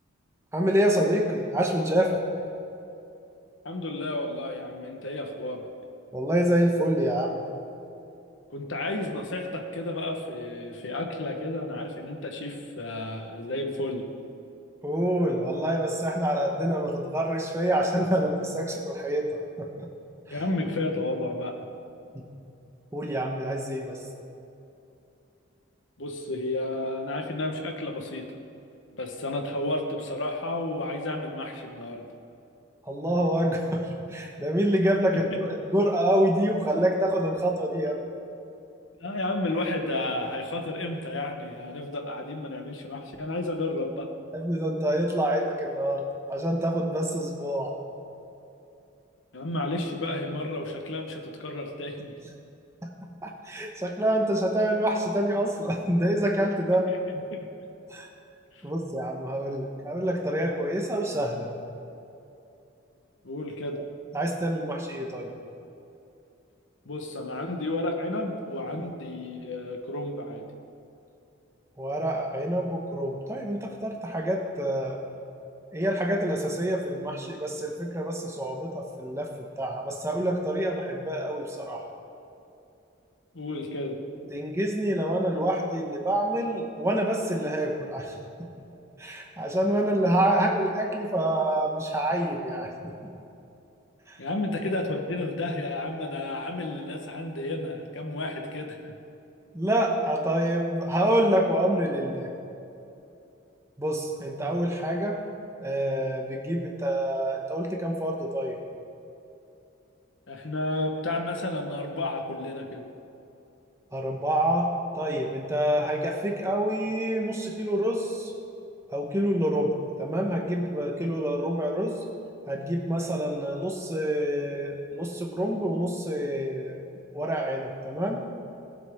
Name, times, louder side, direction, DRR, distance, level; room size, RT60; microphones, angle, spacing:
voice 1, 0.5-2.2 6.1-7.4 14.8-19.3 19.6-19.9 20.3-20.4 22.1-22.2 22.9-24.0 32.8-33.8 34.1-38.0 44.3-46.0 46.3-47.7 52.8-52.9 53.2-56.9 57.9-58.1 58.6-61.5 64.1-65.3 71.8-75.0 75.7-81.8 84.3-88.2 89.0-93.1 94.1-94.2 99.5-102.3 103.8-105.2 105.6-108.6 113.9-114.7 115.0-118.3 118.9-122.0 122.5-126.8 127.1-128.2, right 1 dB, 15° right, 1 dB, 1.0 m, -27 dB
voice 2, 3.6-5.6 8.5-14.0 20.3-21.5 26.0-28.2 28.9-32.0 39.0-44.1 49.3-52.2 58.5-58.6 63.2-63.8 66.8-70.4 83.3-84.0 94.2-98.9 110.3-112.8, left 2 dB, 70° left, 3 dB, 1.1 m, -32 dB
18.5 x 7.6 x 3.6 m, 2.8 s
head